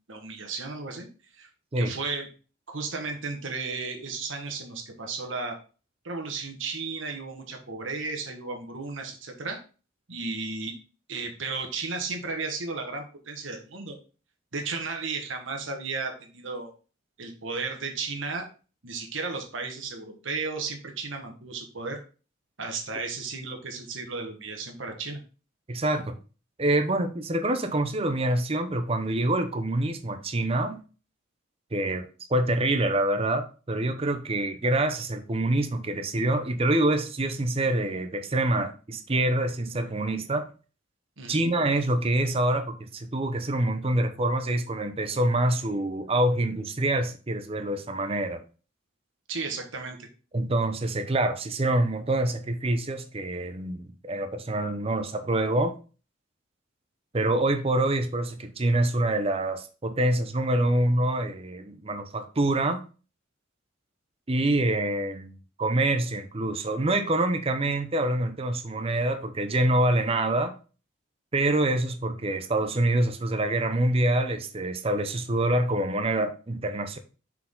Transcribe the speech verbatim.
la humillación, algo así, que sí. fue justamente entre esos años en los que pasó la Revolución China y hubo mucha pobreza, y hubo hambrunas, etcétera. Y, eh, pero China siempre había sido la gran potencia del mundo. De hecho, nadie jamás había tenido el poder de China, ni siquiera los países europeos. Siempre China mantuvo su poder hasta ese siglo que es el siglo de la humillación para China. Exacto. Eh, bueno, se le conoce como siglo de humillación, pero cuando llegó el comunismo a China, que fue terrible, la verdad, pero yo creo que gracias al comunismo que decidió, y te lo digo eso, yo sin ser eh, de extrema izquierda, sin ser comunista, mm. China es lo que es ahora porque se tuvo que hacer un montón de reformas y es cuando empezó más su auge industrial, si quieres verlo de esta manera. Sí, exactamente. Entonces, eh, claro, se hicieron un montón de sacrificios que en lo personal no los apruebo, pero hoy por hoy es por eso que China es una de las potencias número uno en manufactura y en comercio incluso. No económicamente, hablando del tema de su moneda, porque el yen no vale nada, pero eso es porque Estados Unidos, después de la Guerra Mundial, este, estableció su dólar como moneda internacional.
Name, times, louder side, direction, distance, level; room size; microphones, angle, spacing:
voice 1, 0.1-1.1 1.3-1.5 1.8-2.3 2.7-5.6 6.0-9.6 10.1-10.7 11.1-14.0 14.5-16.7 17.2-18.5 18.8-22.0 22.6-25.2 41.2-41.4 49.3-50.1, right 4 dB, 75° right, 1.3 m, -34 dB
voice 2, 25.7-26.2 26.6-30.8 31.7-40.5 41.3-48.4 50.3-55.8 57.1-62.8 64.3-70.6 71.3-77.0, right 1 dB, 30° right, 0.6 m, -26 dB
5.9 x 4.7 x 3.7 m
head